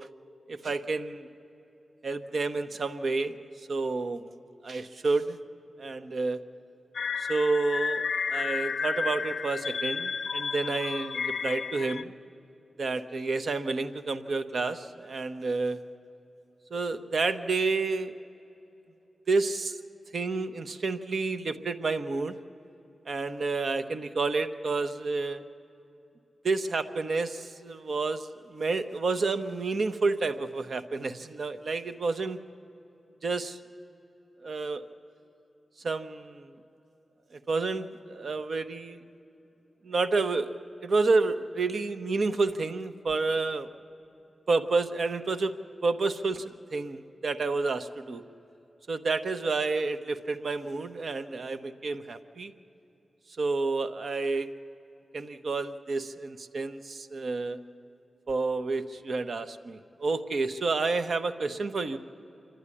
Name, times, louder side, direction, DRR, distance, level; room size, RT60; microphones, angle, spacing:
voice 1, 0.5-1.3 2.0-4.3 4.6-5.4 5.8-6.4 7.2-12.1 12.8-15.8 16.7-18.1 19.3-19.8 20.1-22.4 23.1-25.4 26.4-32.4 33.2-33.6 34.4-34.9 35.8-36.6 37.3-39.0 39.8-40.5 40.8-43.7 44.5-45.5 45.8-48.2 48.9-52.5 53.4-54.5 55.1-57.6 58.3-62.0, right 3 dB, 65° right, 10 dB, 0.8 m, -30 dB
sound 1, 6.9-12.0, left 5 dB, 90° left, 0.4 m, -32 dB
26.5 x 11.5 x 9.8 m, 2.9 s
wide cardioid pair, 90°, 0 cm